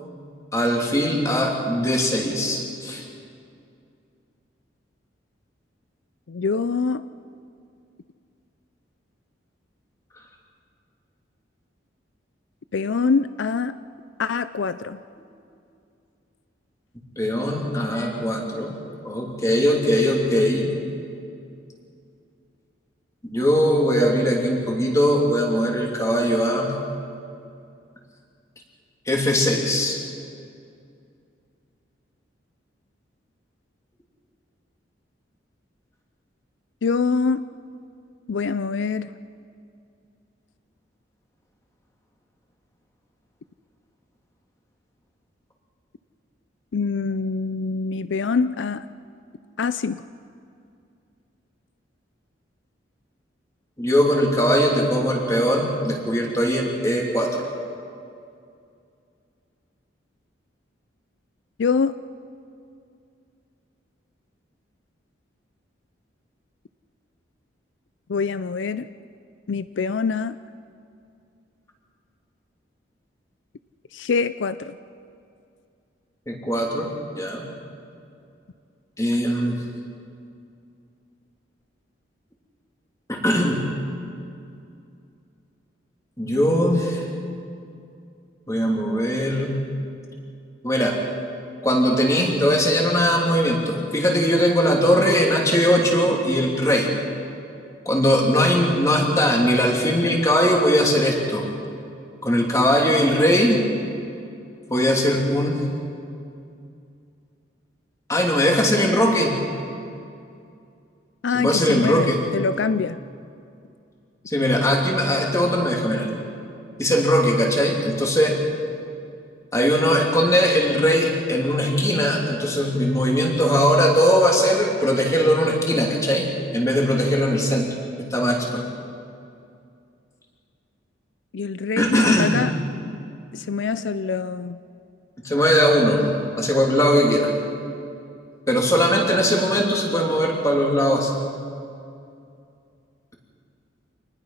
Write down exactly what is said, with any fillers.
alfil a D seis. Yo... Peón a A cuatro. Peón a A cuatro. Ok, ok, ok. Yo voy a abrir aquí un poquito, voy a mover el caballo a F seis. Yo voy a mover mi peón a A cinco. Yo con el caballo te pongo el peón descubierto ahí en E cuatro. Yo voy a mover mi peón a G cuatro. G cuatro, ya. Eh, Yo voy a mover... Mira, cuando tenéis, te voy a enseñar un movimiento. Fíjate que yo tengo la torre en H ocho y el rey. Cuando no, hay, no está ni el alfil ni el caballo, voy a hacer esto. Con el caballo y el rey, voy a hacer un... ¡Ay, no me deja hacer el roque! Ah, voy a hacer el roque. Te lo cambia. Sí, mira, aquí este botón me deja, mira. Hice el roque, ¿cachai? Entonces, ahí uno esconde el rey en una esquina, entonces mis movimientos ahora todo va a ser protegerlo en una esquina, ¿cachai? En vez de protegerlo en el centro, que está más expuesto. Y el rey acá se mueve hacia el lado. Se mueve de a uno, hacia cualquier lado que quiera. Pero solamente en ese momento se puede mover para los lados así.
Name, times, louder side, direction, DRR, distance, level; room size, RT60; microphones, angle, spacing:
voice 1, 0.5-3.0 17.2-18.7 19.0-20.7 23.3-26.8 29.1-30.0 53.8-57.4 76.3-76.9 77.2-77.4 79.0-79.6 83.1-83.7 86.2-87.0 88.5-89.6 90.6-91.0 91.6-96.9 97.8-101.4 102.2-103.6 104.7-105.7 108.1-109.4 111.3-112.3 114.3-116.1 116.8-118.4 119.5-127.8 128.1-128.6 131.8-132.4 135.2-136.0 136.4-137.3 138.5-141.1, equal, 15° left, 0 dB, 3.0 m, -20 dB
voice 2, 6.3-7.0 12.7-13.8 14.2-15.0 36.8-37.4 38.3-39.1 46.7-48.9 49.6-50.0 61.6-62.0 68.1-68.9 69.5-70.4 73.9-74.8 111.2-113.0 131.3-132.5 133.3-134.6, left 5 dB, 75° left, 13 dB, 0.5 m, -24 dB
27.0 x 20.0 x 5.7 m, 2.5 s
head